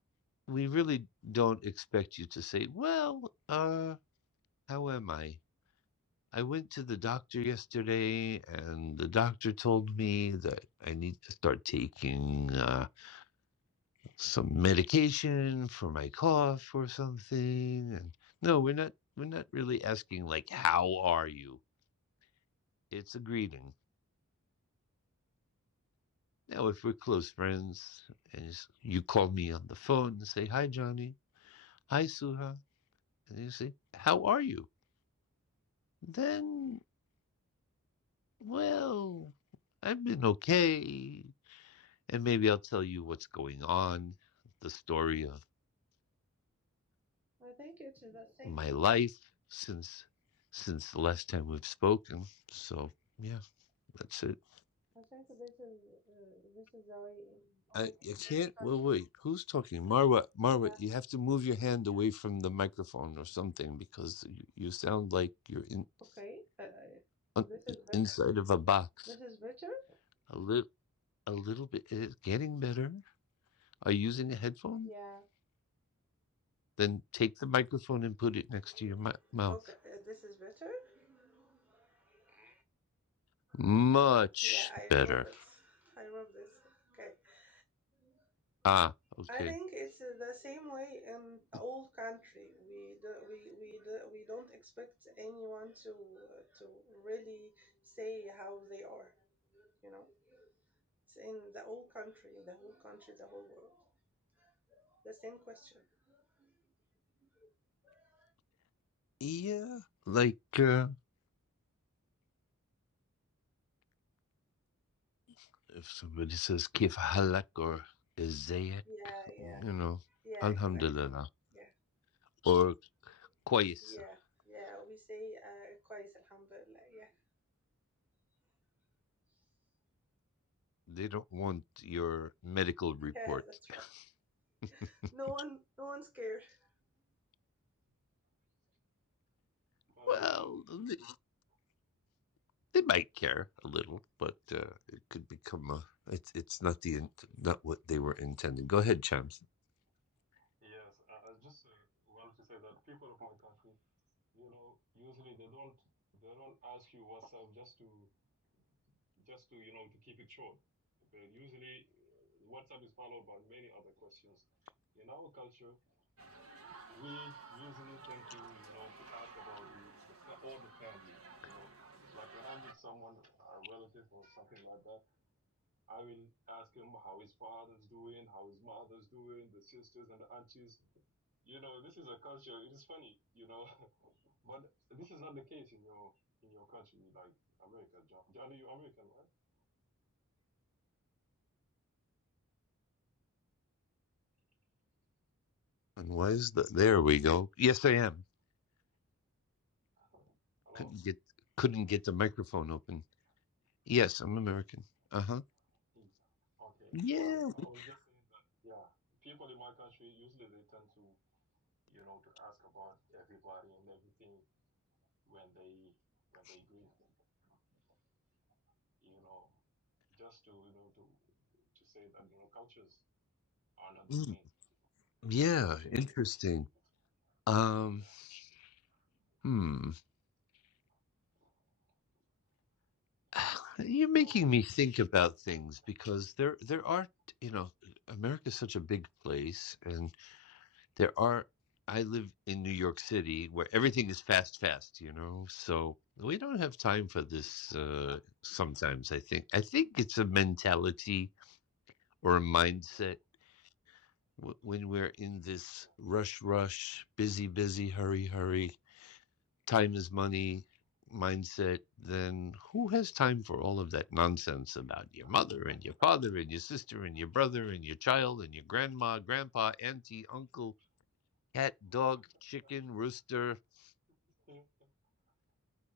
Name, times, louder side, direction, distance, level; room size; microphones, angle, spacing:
voice 1, 0.5-4.0 4.7-5.3 6.3-13.2 14.2-18.1 18.4-18.9 19.2-21.6 22.9-23.7 26.5-28.0 28.3-31.1 31.5-32.6 33.3-34.7 36.0-36.8 38.4-39.3 39.8-41.6 42.1-44.1 44.6-45.4 48.4-49.2 49.5-50.0 50.5-52.9 53.2-53.4 53.9-54.3 57.7-65.8 67.4-67.5 67.9-69.1 70.3-70.6 71.3-73.0 73.8-74.9 76.8-79.5 83.5-85.2 88.6-88.9 89.2-89.5 109.2-111.0 115.7-117.9 118.2-118.8 119.4-120.0 120.4-121.3 122.4-122.7 123.1-123.2 123.5-124.0 130.9-133.4 140.1-141.1 142.7-144.7 145.1-147.1 147.4-149.3 196.0-198.2 200.9-201.1 201.6-203.0 203.9-204.8 205.1-205.4 206.9-207.5 224.1-224.4 225.2-226.7 227.5-228.5 229.4-230.0 233.3-237.1 237.4-240.6 241.0-241.4 241.9-248.2 248.4-251.3 252.2-253.2 254.4-258.7 259.0-259.2 259.7-260.6 261.1-270.7 271.5-273.6, left 8 dB, 80° left, 0.4 m, -33 dB
voice 2, 47.4-48.9 55.0-58.0 58.3-58.7 60.6-60.8 66.2-67.0 67.4-68.2 69.1-70.0 74.8-75.3 78.8-79.2 79.4-82.6 83.5-83.6 84.4-87.6 88.0-88.2 89.3-99.2 99.5-100.5 101.1-103.9 104.4-106.5 107.4-107.5 107.8-108.3 118.9-119.7 120.2-120.9 121.5-121.7 123.9-124.2 124.5-127.1 133.1-133.8 134.7-136.6, equal, 10° right, 1.7 m, -48 dB
voice 3, 139.9-140.5 149.2-149.3 150.4-153.7 154.3-155.7 156.1-158.1 158.9-160.6 161.0-164.7 164.9-166.0 166.9-171.7 172.1-175.0 175.9-180.9 181.4-186.1 186.4-187.3 187.6-189.3 200.0-200.4 200.6-201.0 205.9-206.3 206.6-208.9 209.2-211.1 211.9-214.4 215.3-215.9 216.3-217.1 217.4-217.8 219.0-219.6 220.2-221.2 221.7-223.0 223.8-224.5 225.7-226.1 227.9-228.1 229.2-229.3 230.9-231.0 231.4-231.5 234.2-234.5 247.7-248.2 252.9-253.1 255.8-255.9 260.5-260.6 265.2-265.3 265.7-266.1 267.1-267.6 271.9-272.2 272.6-272.7 273.1-273.2 274.5-274.9, equal, 35° right, 4.3 m, -55 dB
sound 1, 166.2-172.7, right 4 dB, 75° right, 1.9 m, -53 dB
8.7 x 4.5 x 5.5 m
head